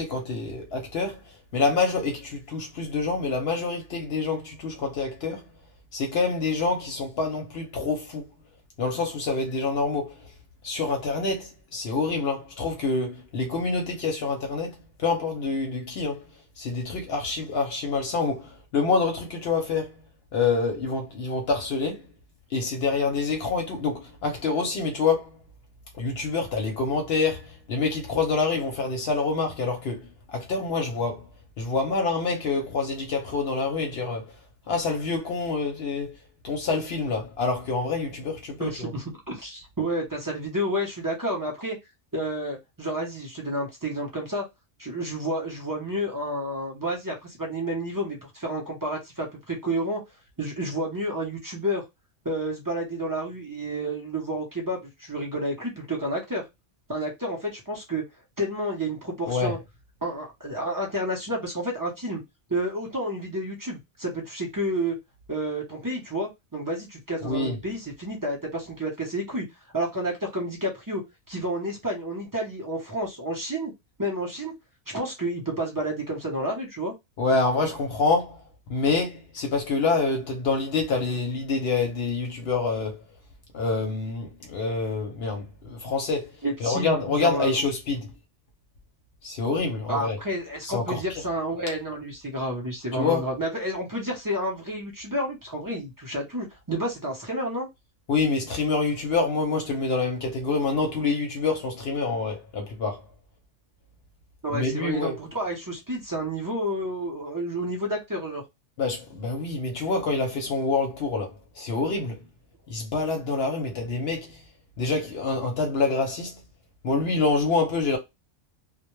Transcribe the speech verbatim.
quand tu es acteur, mais la major... et que tu touches plus de gens, mais la majorité des gens que tu touches quand tu es acteur, c'est quand même des gens qui sont pas non plus trop fous, dans le sens où ça va être des gens normaux. Sur Internet, c'est horrible, hein. Je trouve que les communautés qu'il y a sur Internet, peu importe de, de qui, hein, c'est des trucs archi, archi malsains où le moindre truc que tu vas faire, euh, ils vont, ils vont t'harceler, et c'est derrière des écrans et tout. Donc, acteur aussi, mais tu vois, youtubeur, t'as les commentaires, les mecs qui te croisent dans la rue, ils vont faire des sales remarques, alors que acteur, moi, je vois, je vois mal un mec euh, croiser DiCaprio dans la rue et dire euh, ah, sale vieux con, euh, ton sale film là. Alors qu'en vrai, youtubeur, tu peux, tu vois. Ouais, ta sale vidéo, ouais, je suis d'accord, mais après, euh, genre, vas-y, je te donne un petit exemple comme ça. Je, je vois, je vois mieux un. Bon, vas-y, après, c'est pas le même niveau, mais pour te faire un comparatif à peu près cohérent, je, je vois mieux un youtubeur euh, se balader dans la rue et euh, le voir au kebab, tu rigoles avec lui plutôt qu'un acteur. Un acteur, en fait, je pense que tellement il y a une Ouais, proportion un- un- internationale, parce qu'en fait, un film, euh, autant une vidéo YouTube, ça peut toucher que euh, ton pays, tu vois. Donc vas-y, tu te casses dans un autre oui, pays, c'est fini, t'as t'as personne qui va te casser les couilles. Alors qu'un acteur comme DiCaprio, qui va en Espagne, en Italie, en France, en Chine, même en Chine, je pense qu'il peut pas se balader comme ça dans la rue, tu vois. ouais, en vrai, je comprends, mais c'est parce que là, euh, t'as- dans l'idée, t'as les- l'idée des, des youtubeurs euh, euh, euh, merde, français. Les Mais petits, regarde, regarde genre. euh, iShowSpeed, c'est horrible en Bah, vrai, après, est-ce c'est qu'on peut encore dire pire, c'est un. Ouais, non, lui, c'est grave, lui, c'est tu vraiment vois? grave. Mais après, on peut dire c'est un vrai youtubeur, lui, parce qu'en vrai, il touche à tout. De base, c'est un streamer, non? Oui, mais streamer, youtubeur, moi, moi je te le mets dans la même catégorie. Maintenant, tous les youtubeurs sont streamers en vrai, la plupart. Ouais, Mais c'est lui, vrai. Donc ouais. pour toi, Ice Speed, c'est un niveau euh, au niveau d'acteur, genre. Bah, je- bah oui, mais tu vois, quand il a fait son World Tour là, c'est horrible. Il se balade dans la rue, mais t'as des mecs, déjà qui- un, un tas de blagues racistes. Bon, lui, il en joue un peu, j'ai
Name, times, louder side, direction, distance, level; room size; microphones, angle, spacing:
voice 1, 0.0-5.5 5.9-8.3 8.8-10.2 10.6-16.2 16.6-19.9 20.3-22.0 22.5-25.4 25.9-31.3 31.6-34.3 34.7-36.2 36.4-38.9 59.3-59.5 67.2-67.6 77.2-78.4 78.7-83.0 83.5-88.1 89.2-90.2 90.6-91.2 92.9-93.2 98.1-103.0 104.5-105.2 108.8-112.2 112.7-114.4 114.8-116.4 116.8-118.0, left 4 dB, 65° left, 0.8 m, -27 dB
voice 2, 38.6-41.8 42.1-44.5 44.8-50.0 50.4-51.8 52.2-56.4 56.9-58.0 58.4-59.6 60.0-62.2 62.5-65.0 65.3-69.5 69.7-73.7 74.0-74.5 74.9-76.9 86.4-87.6 89.9-97.7 104.4-108.4, right 1 dB, 25° right, 0.5 m, -30 dB
2.2 x 2.1 x 3.0 m
omnidirectional pair, 1.2 m